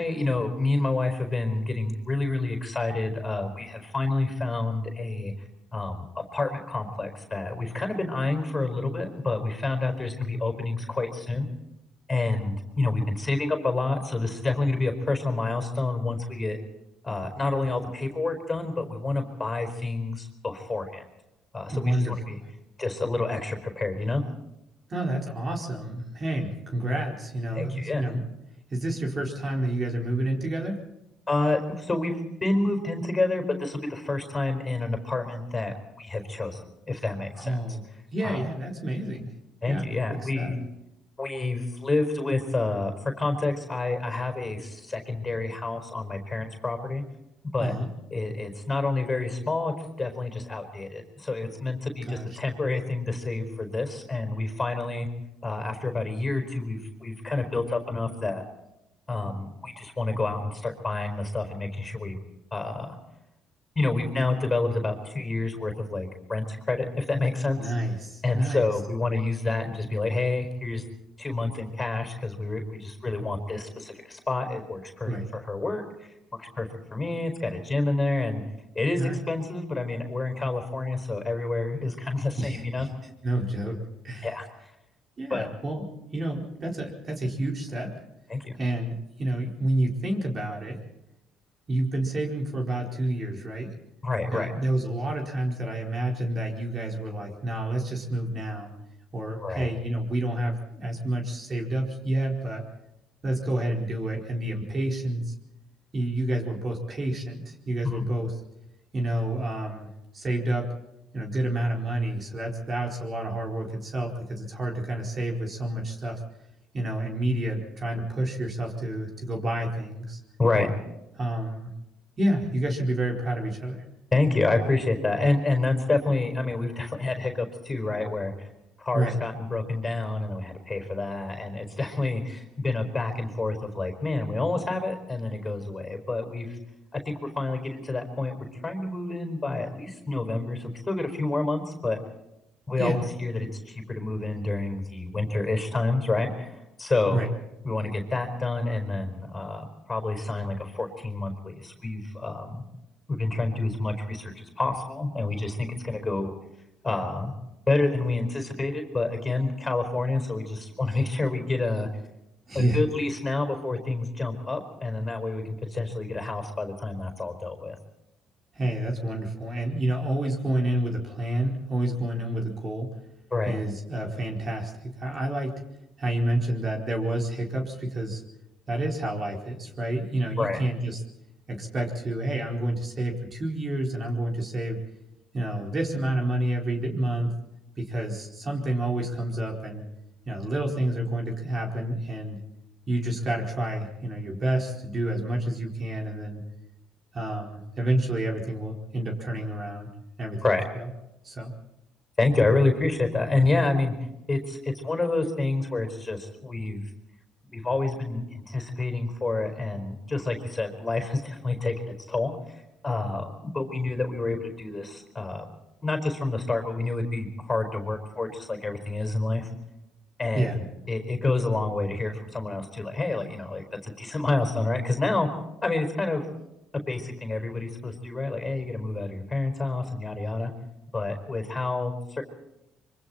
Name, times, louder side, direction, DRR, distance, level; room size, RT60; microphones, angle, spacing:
voice 1, 0.0-5.3 5.7-11.5 12.1-16.6 17.0-21.0 21.5-22.4 22.8-24.2 27.5-28.1 31.3-36.6 36.9-37.6 38.2-38.4 39.6-40.5 41.2-47.0 47.5-47.7 48.1-55.1 55.4-58.4 59.1-62.2 62.5-62.9 63.7-67.7 68.2-70.8 71.2-78.4 78.7-82.9 84.2-84.5 85.3-85.5 88.3-88.6 94.0-94.5 99.4-99.7 107.8-108.0 120.4-120.7 124.1-128.5 128.8-136.6 136.9-138.3 138.6-142.0 142.7-147.2 147.6-152.6 153.1-156.3 156.8-157.3 157.7-161.9 162.5-167.8 173.3-173.6 180.4-180.6 200.4-200.6 202.2-203.9 204.3-206.9 207.4-212.3 212.8-215.5 215.8-219.5 220.2-225.3 225.6-226.3 226.9-230.5 230.9-232.2, left 3 dB, 20° left, 6 dB, 4.6 m, -28 dB
voice 2, 21.7-22.5 24.9-28.2 28.7-30.8 37.4-37.8 38.1-39.3 39.7-40.5 47.6-47.9 52.1-52.4 67.6-68.7 75.1-75.3 79.0-79.2 82.4-82.9 83.2-84.4 85.2-85.8 86.1-87.9 88.6-90.8 91.7-93.7 94.3-98.7 99.1-102.6 103.2-105.3 105.9-108.3 108.9-109.9 110.1-110.7 111.1-116.2 116.7-120.2 121.2-121.7 122.2-123.8 128.9-129.2 142.8-143.0 147.1-147.3 162.5-162.8 168.5-172.9 173.4-175.6 176.0-178.2 178.7-181.0 181.5-184.8 185.3-187.3 187.8-189.8 190.3-192.4 192.9-196.4 197.1-199.9 200.2-200.9 201.2-201.5 220.3-220.6, right 1 dB, 35° right, 1 dB, 4.5 m, -29 dB
26.0 x 24.5 x 4.4 m, 0.88 s
cardioid pair, 100°, 0 cm